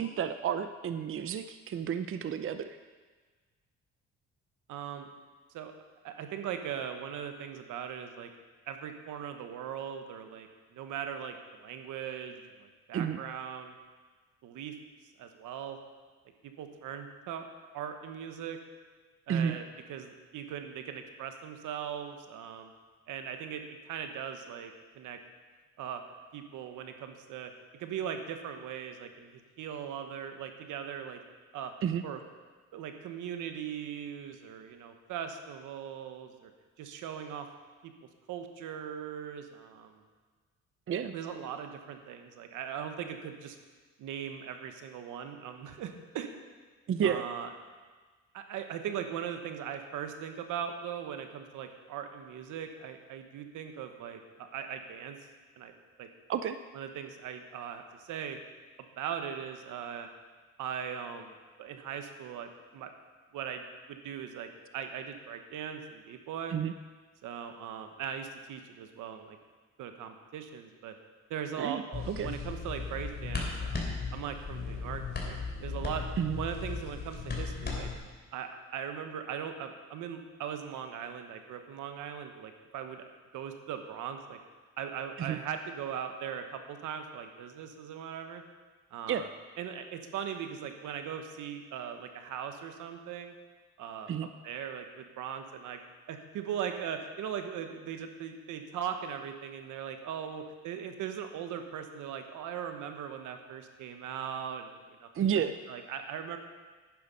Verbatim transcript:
think that art and music can bring people together? Um, so I I think like uh, one of the things about it is like every corner of the world, or like no matter like language, like Mhm. background, beliefs as well. Like people turn to art and music uh, Mhm. because you can they can express themselves, um, and I think it, it kind of does like connect uh, people when it comes to it could be like different ways like you could heal other like together like uh Mhm. for like communities or you know festivals or just showing off people's cultures. um Yeah. there's a lot of different things like i, I don't think it could just name every single one. um Yeah. uh I, I I think like one of the things I first think about though when it comes to like art and music, I, I do think of like I, I I dance, and I like Okay. one of the things I uh, have to say about it is uh I um in high school like my what I would do is like I, I did break dance and b-boy. Mhm. So um and I used to teach it as well and like go to competitions. But there's a lot Mm, okay. when it comes to like break dance. um I'm like from New York, so there's a lot. One of the things when it comes to history, like I I remember I don't I, I'm in I was in Long Island. I grew up in Long Island. Like if I would go to the Bronx, like I I, I Mhm. had to go out there a couple times for like businesses and whatever. Yeah. Um, and i- it's funny because like when I go see uh like a house or something uh Mhm. up there like with Bronx, and like uh, people like uh you know like uh, they just they, they talk and everything, and they're like, oh, i- if there's an older person, they're like, oh, I remember when that first came out, and you know, and Yeah. like I, I remember.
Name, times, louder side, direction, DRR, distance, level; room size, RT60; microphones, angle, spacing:
voice 1, 0.0-2.8 12.9-13.2 19.3-19.6 31.8-32.0 40.9-41.1 46.9-47.2 56.3-56.6 66.5-66.7 71.6-72.3 76.2-76.4 85.2-85.4 89.1-89.2 94.1-94.3 105.1-105.6, right 8 dB, 45° right, 10 dB, 0.6 m, -31 dB
voice 2, 4.7-5.1 5.5-5.7 6.0-8.3 8.7-13.8 14.4-14.7 15.2-15.8 16.4-17.5 17.7-18.6 19.3-22.7 23.1-25.2 25.8-26.0 26.3-27.5 27.8-31.2 31.5-31.7 32.0-32.2 32.7-36.5 36.8-37.5 37.8-37.9 38.3-40.0 41.1-43.6 44.0-46.3 47.0-47.5 48.3-55.2 55.6-55.7 56.0-56.1 56.7-58.4 58.8-60.1 60.6-62.9 63.3-63.6 63.9-64.5 64.7-66.6 67.2-69.4 69.8-71.0 71.3-76.0 76.4-77.9 78.3-83.0 83.3-84.4 84.8-88.4 88.9-89.3 89.6-93.3 93.8-95.8 96.1-105.1 105.7-106.4, right 8 dB, 85° right, 6 dB, 1.2 m, -39 dB
sound 1, 71.9-78.0, left 4 dB, 35° left, 2.9 m, -36 dB
10.5 x 9.5 x 5.4 m, 1.4 s
cardioid pair, 90°, 30 cm